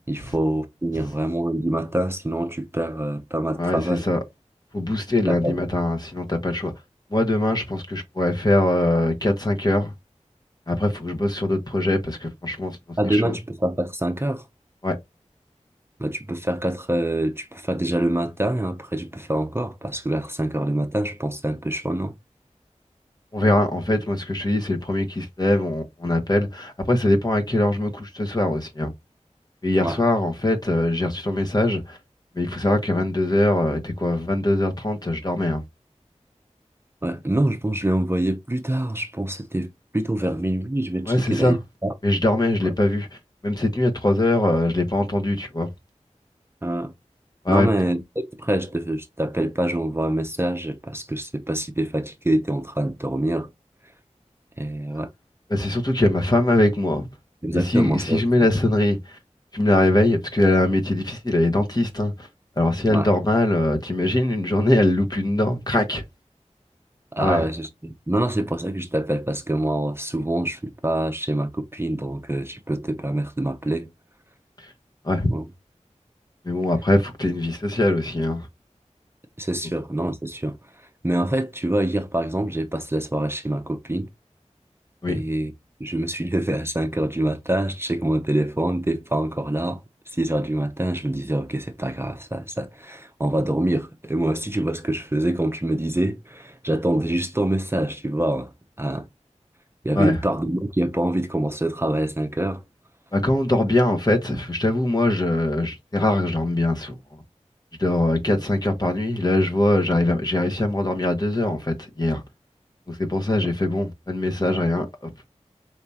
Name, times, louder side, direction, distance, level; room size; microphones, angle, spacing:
voice 1, 0.1-4.0 5.3-5.6 13.0-14.5 16.0-22.1 29.8-30.0 37.0-41.9 42.6-42.7 46.6-46.9 47.5-53.5 54.6-55.1 57.4-58.3 62.9-63.1 67.1-73.9 75.3-75.5 79.4-84.1 85.1-85.5 85.8-98.5 98.8-99.1 99.8-102.6, right 1 dB, 20° right, 0.6 m, -25 dB
voice 2, 3.6-4.2 4.7-6.7 7.1-9.9 10.7-12.8 13.0-13.4 14.8-14.9 23.3-28.9 29.6-32.0 32.3-35.6 41.1-41.6 42.0-43.1 43.4-45.7 47.4-47.7 55.5-57.1 57.5-59.2 59.5-62.3 62.6-66.0 67.2-67.4 75.0-75.3 76.4-78.5 85.0-85.2 99.9-100.2 103.1-106.9 107.8-112.2 112.9-115.1, left 1 dB, 35° left, 1.3 m, -22 dB
4.8 x 3.5 x 2.8 m
wide cardioid pair, 55°, 12 cm